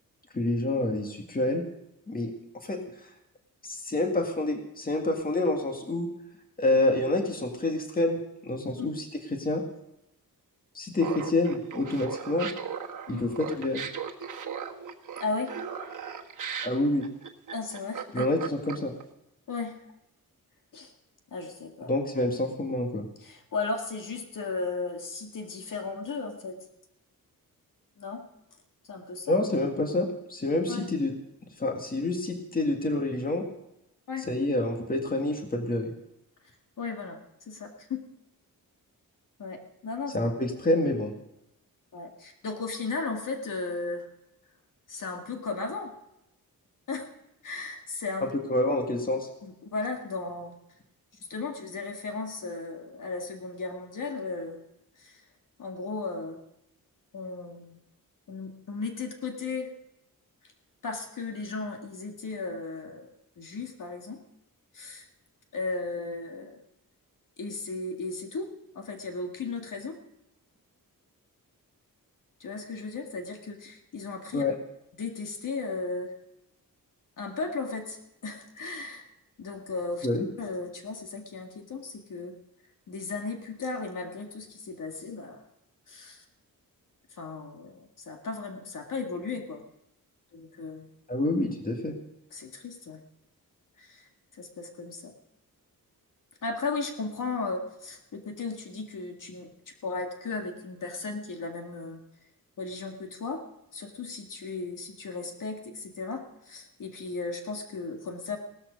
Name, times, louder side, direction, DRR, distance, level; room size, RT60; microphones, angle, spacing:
voice 1, 0.3-1.6 2.1-2.3 2.6-2.8 3.6-6.1 6.6-9.1 9.3-9.6 10.8-12.5 13.1-13.9 16.6-17.1 18.1-18.9 21.9-23.1 29.3-31.1 31.6-33.4 34.3-35.9 40.1-41.1 48.3-49.3 74.3-74.6 80.0-80.3 91.1-91.9, left 2 dB, 25° left, 3 dB, 1.9 m, -27 dB
Laughter, 11.0-19.0, right 7 dB, 60° right, 1.3 m, -37 dB
voice 2, 15.2-15.5 17.5-18.3 19.5-19.8 20.7-20.9 21.3-21.9 23.2-26.6 28.0-28.3 28.9-29.3 30.7-30.9 34.1-34.3 36.8-37.2 37.5-38.0 39.4-40.2 41.9-44.1 44.9-46.0 46.9-47.1 47.4-48.3 49.4-50.5 51.3-54.6 55.0-55.2 55.6-56.4 57.1-57.8 58.3-59.7 60.4-60.5 60.8-64.2 64.7-65.1 65.5-66.6 67.4-68.5 68.7-70.0 72.4-74.4 75.0-76.1 77.2-79.0 79.4-80.1 80.4-82.4 82.9-85.4 85.9-86.2 87.1-89.6 90.3-90.9 92.3-93.0 93.8-95.1 96.4-99.5 99.8-102.0 102.6-103.4 103.7-108.4, left 3 dB, 60° left, 3 dB, 2.0 m, -35 dB
17.5 x 13.5 x 5.2 m, 0.85 s
wide cardioid pair, 175°, 35 cm